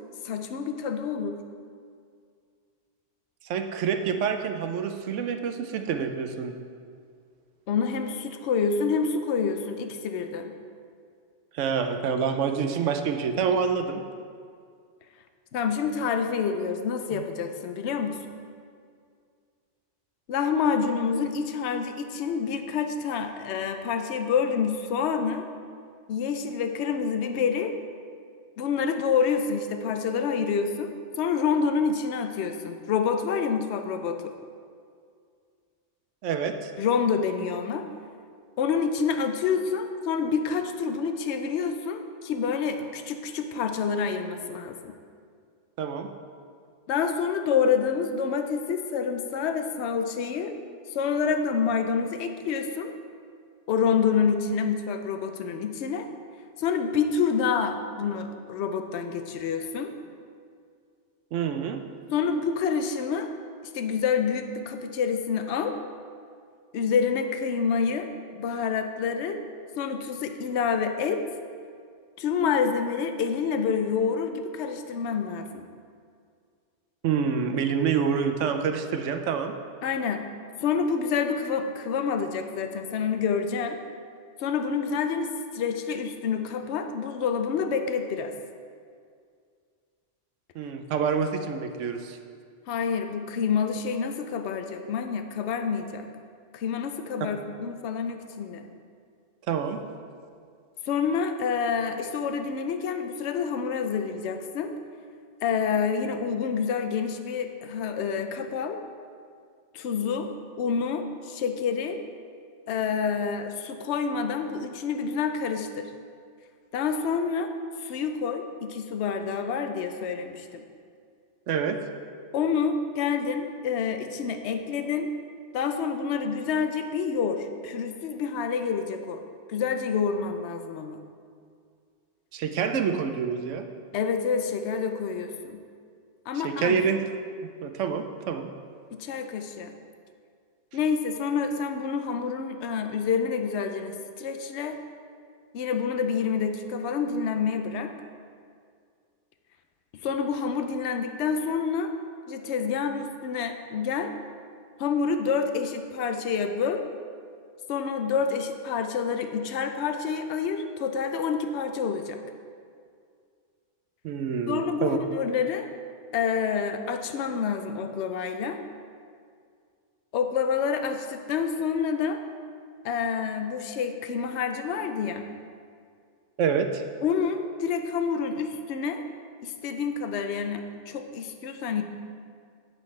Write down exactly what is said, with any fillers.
saçma bir tadı olur. Sen krep yaparken hamuru suyla mı yapıyorsun, sütle mi yapıyorsun? Ona hem süt koyuyorsun hem su koyuyorsun. İkisi birden. Ha, tamam, lahmacun için başka bir şey. Tamam, anladım. Tamam, şimdi tarife geliyoruz. Nasıl yapacaksın biliyor musun? Lahmacunumuzun iç harcı için birkaç ta, e, parçaya böldüğümüz soğanı, yeşil ve kırmızı biberi, bunları doğruyorsun, işte parçalara ayırıyorsun. Sonra rondonun içine atıyorsun. Robot var ya, mutfak robotu. Evet. Rondo deniyor ona. Onun içine atıyorsun. Sonra birkaç tur bunu çeviriyorsun ki böyle küçük küçük parçalara ayırması lazım. Tamam. Daha sonra doğradığımız domatesi, sarımsağı ve salçayı, son olarak da maydanozu ekliyorsun. O rondonun içine, mutfak robotunun içine. Sonra bir tur daha bunu robottan geçiriyorsun. Hı hı. Sonra bu karışımı işte güzel büyük bir kap içerisine al. Üzerine kıymayı, baharatları, sonra tuzu ilave et. Tüm malzemeleri elinle böyle yoğurur gibi karıştırman lazım. Hmm, elimle yoğurayım. Tamam, karıştıracağım. Tamam. Aynen. Sonra bu güzel bir kıvam, kıvam alacak zaten. Sen onu göreceksin. Sonra bunu güzelce bir streçle üstünü kapat. Buzdolabında beklet biraz. Hmm, kabarması için mi bekliyoruz? Hayır, bu kıymalı şey nasıl kabaracak manyak? Kabarmayacak. Kıyma nasıl kabar? Un falan yok içinde. Tamam. Sonra e, işte orada dinlenirken bu sırada hamuru hazırlayacaksın. E, yine uygun, güzel, geniş bir e, kap al. Tuzu, unu, şekeri, e, su koymadan bu üçünü bir güzel karıştır. Daha sonra suyu koy. iki su bardağı var diye söylemiştim. Evet. Onu geldin e, içine ekledin. Daha sonra bunları güzelce bir yoğur. Pürüzsüz bir hale gelecek o. Güzelce yoğurman lazım ama. Şeker de mi koyuyoruz ya? Evet evet, şeker de koyuyorsun. Ama şeker yerine... Tamam tamam. Bir çay kaşığı. Neyse, sonra sen bunu hamurun e, üzerine de güzelce streçle. Yine bunu da bir yirmi dakika falan dinlenmeye bırak. Sonra bu hamur dinlendikten sonra işte tezgahın üstüne gel. Hamuru dört eşit parçaya böl. Sonra o dört eşit parçaları üçer parçaya ayır. Totalde on iki parça olacak. Hmm, sonra bu tamam. hamurları e, açman lazım oklavayla. Oklavaları açtıktan sonra da e, bu şey kıyma harcı vardı ya. Evet. Onu direkt hamurun üstüne istediğin kadar, yani çok istiyorsan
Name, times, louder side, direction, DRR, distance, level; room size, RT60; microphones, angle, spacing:
voice 1, 0.2-1.4 7.7-10.5 15.5-18.3 20.3-25.5 26.1-27.7 28.6-34.3 36.8-37.9 38.6-45.0 46.9-50.5 50.9-52.9 53.7-56.1 56.6-59.9 62.1-63.3 63.7-65.7 66.7-68.1 68.4-69.4 69.8-71.2 72.2-75.7 79.8-80.3 80.6-83.8 84.4-88.3 92.7-96.1 96.5-98.7 100.9-104.7 105.4-108.8 109.7-110.3 110.6-112.0 112.7-115.9 116.7-117.5 117.8-120.6 122.3-125.1 125.5-129.2 129.5-131.0 133.9-135.6 136.3-136.8 138.9-139.7 140.7-144.8 145.5-147.9 150.0-151.9 152.3-154.1 154.8-156.8 157.7-162.2 164.5-165.7 166.1-168.6 170.1-172.2 172.8-175.3 177.0-179.0 179.4-181.8, left 6 dB, 70° left, 7 dB, 0.9 m, -28 dB
voice 2, 3.4-6.5 11.5-14.0 17.1-17.2 36.2-36.7 45.8-46.1 61.3-61.8 77.0-79.5 90.5-92.2 99.5-99.8 121.5-121.8 132.3-133.7 136.4-137.0 137.6-138.5 164.0-165.0 176.4-176.8, right 6 dB, 85° right, 7 dB, 1.0 m, -27 dB
9.4 x 7.8 x 3.2 m, 2.2 s
omnidirectional pair, 1.2 m